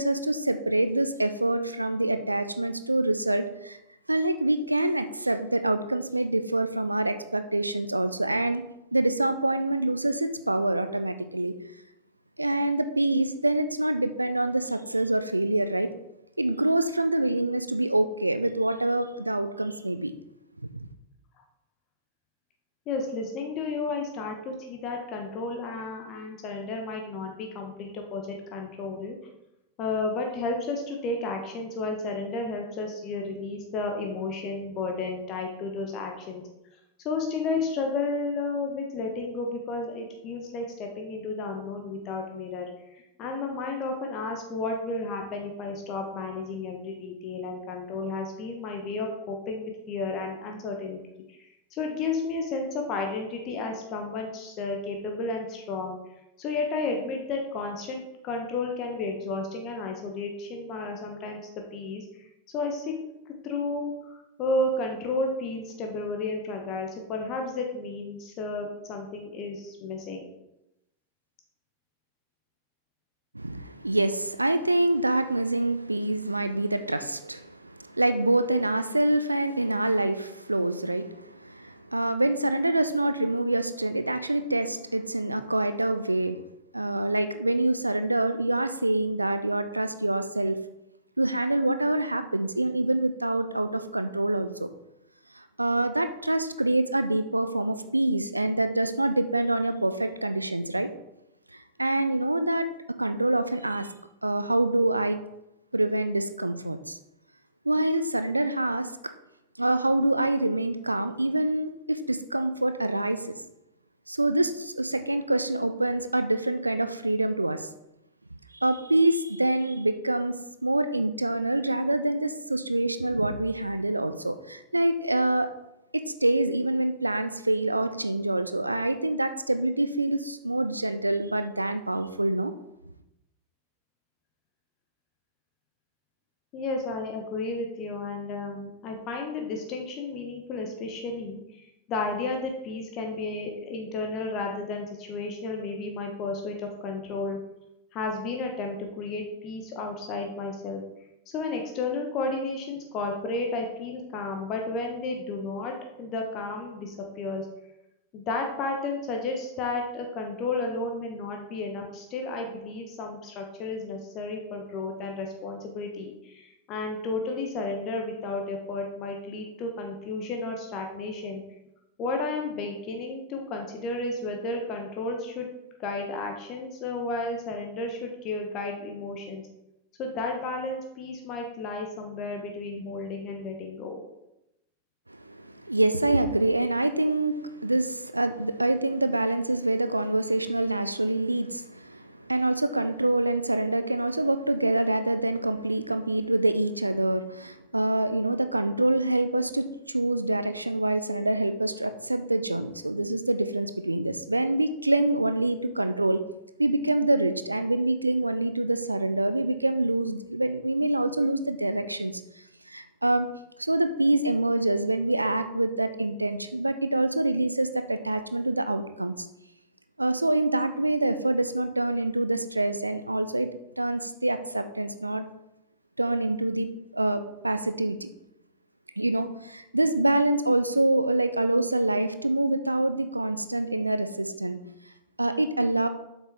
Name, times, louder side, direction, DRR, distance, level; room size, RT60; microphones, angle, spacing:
voice 1, 0.0-3.8 4.1-8.6 8.9-11.5 12.4-15.9 16.4-20.1 20.7-20.9 73.3-86.4 86.7-90.6 91.2-94.7 95.4-100.9 101.5-102.7 103.0-103.9 104.2-105.2 105.7-107.0 107.7-108.9 109.6-113.3 114.1-117.7 118.6-120.3 120.6-125.5 125.9-132.5 185.2-199.7 199.9-206.2 206.6-212.2 212.7-213.3 213.6-219.3 220.0-223.5 223.8-225.2 226.0-228.1 229.0-234.6 235.2-235.9, right 2 dB, 85° right, 10 dB, 0.4 m, -26 dB
voice 2, 22.9-28.2 28.5-29.2 29.8-36.5 37.0-51.0 51.3-56.0 56.4-61.4 61.7-62.0 62.5-62.9 63.4-70.3 136.5-147.4 147.9-150.8 151.3-157.5 158.1-171.4 172.0-175.5 175.8-179.4 180.0-184.0, left 3 dB, 35° left, 3 dB, 1.1 m, -32 dB
7.9 x 6.0 x 3.5 m, 0.88 s
figure-of-eight pair, 90°, 0 cm